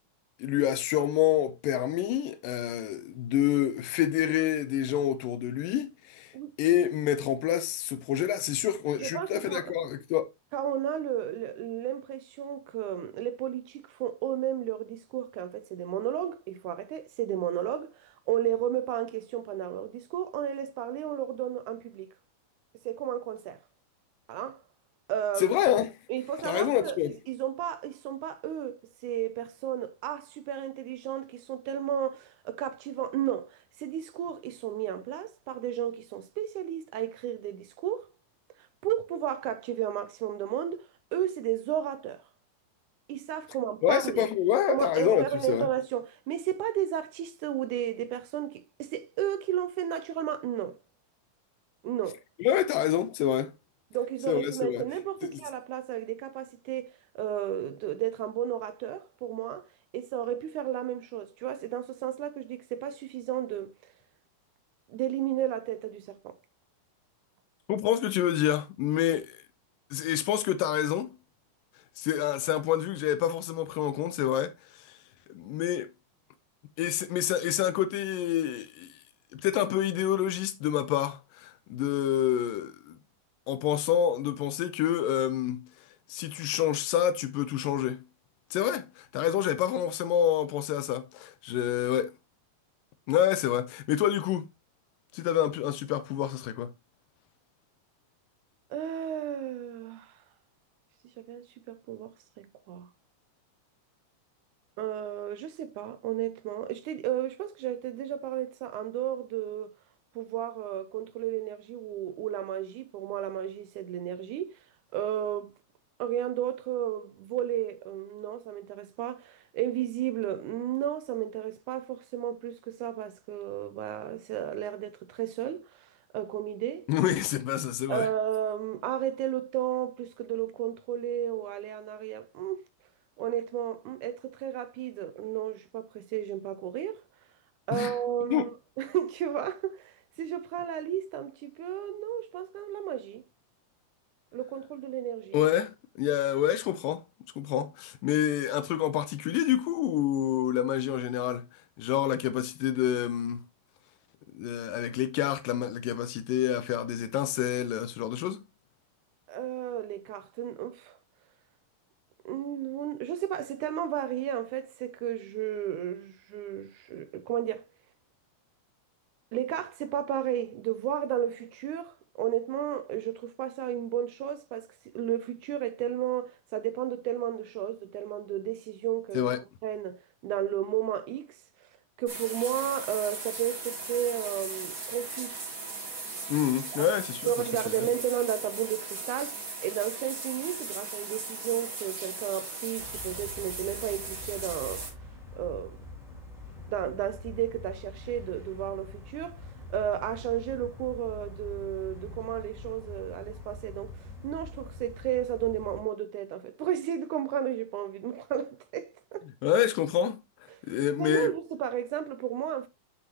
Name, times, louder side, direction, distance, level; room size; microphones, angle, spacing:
voice 1, 0.4-6.3 6.6-10.3 25.4-26.0 26.4-27.2 43.8-45.7 52.4-53.5 54.3-54.8 55.2-55.4 67.7-69.4 69.9-71.1 72.0-74.9 75.3-75.9 76.8-78.9 79.3-83.0 83.5-85.7 86.1-88.0 88.5-92.1 93.1-94.5 95.1-96.7 126.9-128.1 137.7-137.9 138.3-138.5 145.3-147.0 147.4-151.4 151.8-153.4 154.3-158.4 179.1-179.4 186.3-187.3 187.7-187.8 209.4-210.2 210.7-211.3, left 11 dB, 90° left, 2.4 m, -27 dB
voice 2, 9.0-9.7 10.5-22.1 22.9-23.6 24.3-24.6 25.1-25.5 26.1-27.0 27.3-38.1 38.8-40.8 41.1-42.2 43.1-44.3 44.7-50.8 51.8-52.2 53.9-59.7 59.9-63.7 64.9-66.4 98.7-100.1 101.2-102.9 104.8-109.7 110.2-114.5 114.9-115.5 116.0-125.6 126.1-126.9 127.9-132.6 133.2-137.0 137.7-143.2 144.3-145.4 159.3-161.0 162.3-167.6 169.3-174.7 174.9-179.3 179.6-181.3 182.0-185.3 186.8-186.9 187.3-194.9 195.3-195.8 196.7-203.9 204.2-209.3 210.5-210.6 211.0-212.7, right 11 dB, 75° right, 2.0 m, -33 dB
sound 1, 182.1-194.9, right 3 dB, 25° right, 2.6 m, -38 dB
sound 2, 192.8-205.8, left 2 dB, ahead, 3.5 m, -45 dB
9.7 x 6.2 x 2.9 m
omnidirectional pair, 3.8 m